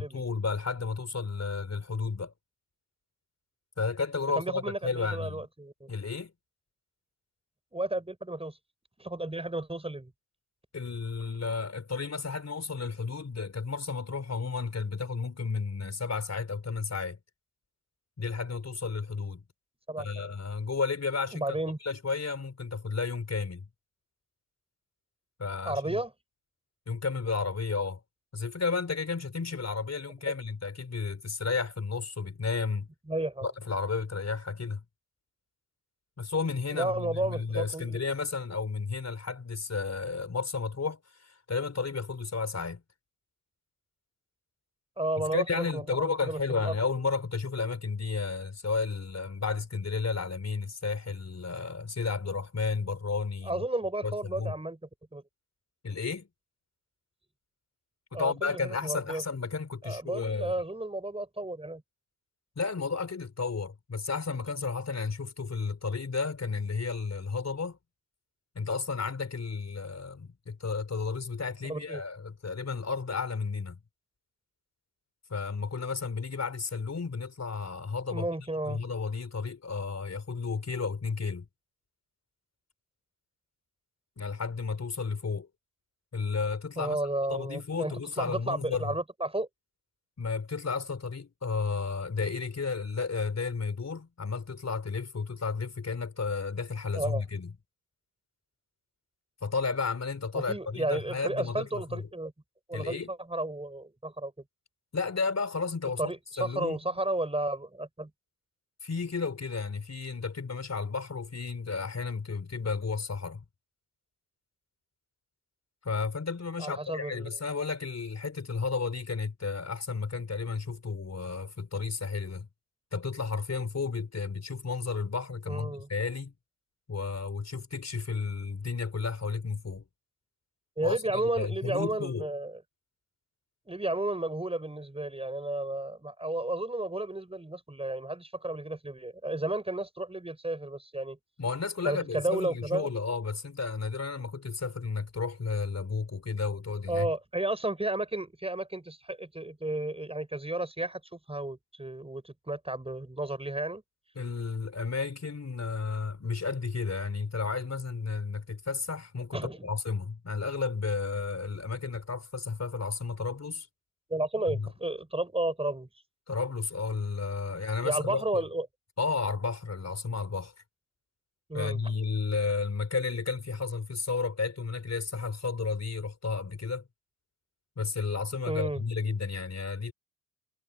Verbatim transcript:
طول بقى لحد ما توصل آه، للحدود بقى. فكانت تجربة كان بصراحة بياخد كانت منك قد حلوة ايه بقى يعني. الوقت؟ الإيه؟ وقت قد ايه لحد ما توصل؟ بتاخد قد ايه لحد ما توصل لل... ال- الطريق مثلا لحد ما اوصل للحدود، كانت مرسى مطروح عموما كانت بتاخد ممكن من سبع ساعات او ثمان ساعات، دي لحد ما توصل للحدود. سبع ساعات؟ آه، جوه ليبيا بقى عشان كانت وبعدين طويله شويه ممكن تاخد لها يوم كامل. فعشان عربيه؟ يوم كامل بالعربيه اه. بس الفكره بقى انت كده كده مش هتمشي بالعربيه اليوم كامل، انت اكيد بتستريح في النص وبتنام، رايح اه. وقف العربيه بتريحها كده. بس هو من هنا لا، من الموضوع من باختصار طويل. الاسكندريه مثلا او من هنا لحد س- مرسى مطروح تقريبا الطريق بياخد له سبع ساعات. اه، ما بس انا كانت رحت يعني مرسى مطروح التجربة قبل كده كانت بس حلوة، يعني بالقطر. أول مرة كنت أشوف الأماكن دي، آه، سواء ال- بعد اسكندرية اللي هي العلمين، الساحل، آه، سيدي عبد الرحمن، براني، اظن الموضوع راس اتطور دلوقتي سدوم. عما انت كنت بت... الإيه؟ وطبعا اه، بقى كل كان فتره أحسن مرضيه. أحسن مكان كنت آه شو بقول آه، اظن الموضوع بقى اتطور يعني. لا الموضوع أكيد اتطور، بس أحسن مكان صراحة يعني شفته في الطريق ده كان اللي هي ال- الهضبة. أنت أصلا عندك ال- الت- التضاريس بتاعت ضربة ليبيا، ايه؟ تقريبا الأرض أعلى مننا. فلما كنا مثلا بنيجي بعد السلوم بنطلع هضبة كده، ممكن ممكن اه. الهضبة دي طريق آه، ياخد له كيلو أو اتنين كيلو، يعني لحد ما توصل لفوق. ال- تطلع اه، مثلا الهضبة دي ده فوق يعني انت تبص بتطلع على بتطلع ب- المنظر. العربيه بتطلع فوق؟ ما بتطلع أصلا طريق آه، دائري كده، لا- آه، داير ما يدور، عمال تطلع تلف وتطلع تلف كأنك ط- داخل حلزونة اه. كده. فطالع بقى عمال انت طالع وفي الطريق ده يعني لحد الطريق ما اسفلت تطلع ولا طريق فوق. ولا طريق الايه؟ صحراء وصحراء وكده؟ لا ده بقى خلاص انت وصلت الطريق صخر السلوم. وصحراء ولا اسفلت؟ في كده وكده يعني، في انت بتبقى ماشي على البحر، وفي انت احيانا بت- بتبقى جوه الصحراء. ف... فانت بتبقى ماشي على على الطريق حسب عادي. ال... بس انا بقول لك ال- حته الهضبه دي كانت آه، احسن مكان تقريبا شفته آه، في الطريق الساحلي ده. انت بتطلع حرفيا فوق بت... بتشوف منظر البحر، كان منظر مم. خيالي، و... وتشوف تكشف الدنيا كلها حواليك من فوق. هي واصلا ليبيا عموما ليبيا الحدود عموما فوق. آه، ليبيا عموما مجهوله بالنسبه لي يعني. انا ما- ما- أو اظن مجهوله بالنسبه للناس كلها يعني. ما حدش فكر قبل كده في ليبيا. زمان كان الناس تروح ليبيا تسافر بس يعني. ما هو الناس كلها كانت كانت بتسافر كدوله وكبلد. للشغل اه، بس انت نادرا لما كنت تسافر انك تروح ل- لابوك وكده وتقعد هناك. اه، هي اصلا فيها اماكن فيها اماكن تستحق ت... ت... يعني كزياره سياحه تشوفها وت... وتتمتع بالنظر ليها يعني. الأماكن آه، مش قد كده يعني، أنت لو عايز مثلا إنك تتفسح ممكن تروح العاصمة، يعني الأغلب آه، الأماكن إنك تعرف تتفسح فيها في العاصمة طرابلس. العاصمه ايه؟ آه، طراب اه طرابلس. طرابلس اه ال- يعني أنا هي على مثلا البحر رحت. ولا؟ اه على البحر، العاصمة على البحر. يعني امم. ال- المكان اللي كان فيه حصل فيه الثورة بتاعتهم هناك اللي هي الساحة الخضراء دي رحتها قبل كده. بس العاصمة كانت امم. جميلة جدا يعني دي.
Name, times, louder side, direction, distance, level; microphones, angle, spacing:
voice 1, 0.0-2.3 3.8-5.4 5.9-6.3 10.7-17.2 18.2-19.4 20.0-21.6 21.8-23.7 25.4-26.0 26.9-28.0 28.3-32.9 33.4-34.8 36.2-42.8 45.3-53.6 54.0-54.5 55.8-56.3 58.1-60.6 62.6-67.8 68.5-73.8 75.3-78.3 78.6-81.4 84.2-85.5 86.1-87.0 87.3-89.0 90.2-97.5 99.4-102.1 102.7-103.1 104.9-106.1 106.4-106.8 108.8-113.4 115.8-122.5 122.9-126.3 126.9-129.8 130.8-132.3 141.4-147.1 154.2-163.7 164.5-164.7 166.3-168.4 169.0-170.5 171.5-176.8 177.8-179.9, left 4 dB, 35° left, 4.7 m, -32 dB
voice 2, 4.3-5.9 7.7-8.6 9.0-10.1 19.9-20.3 21.3-21.8 25.6-26.1 33.1-33.5 36.7-38.0 45.0-46.7 53.4-54.8 55.1-55.2 58.1-59.2 59.8-61.8 71.6-72.0 78.1-78.8 86.8-89.5 96.9-97.2 100.3-102.3 102.7-104.3 106.0-108.1 116.6-117.4 125.5-125.9 130.8-132.6 133.7-141.2 141.8-142.9 146.9-153.8 159.3-159.7 164.1-165.9 167.8-168.7 171.5-171.8 178.5-178.8, right 2 dB, 10° right, 6.5 m, -33 dB
figure-of-eight pair, 45°, 48 cm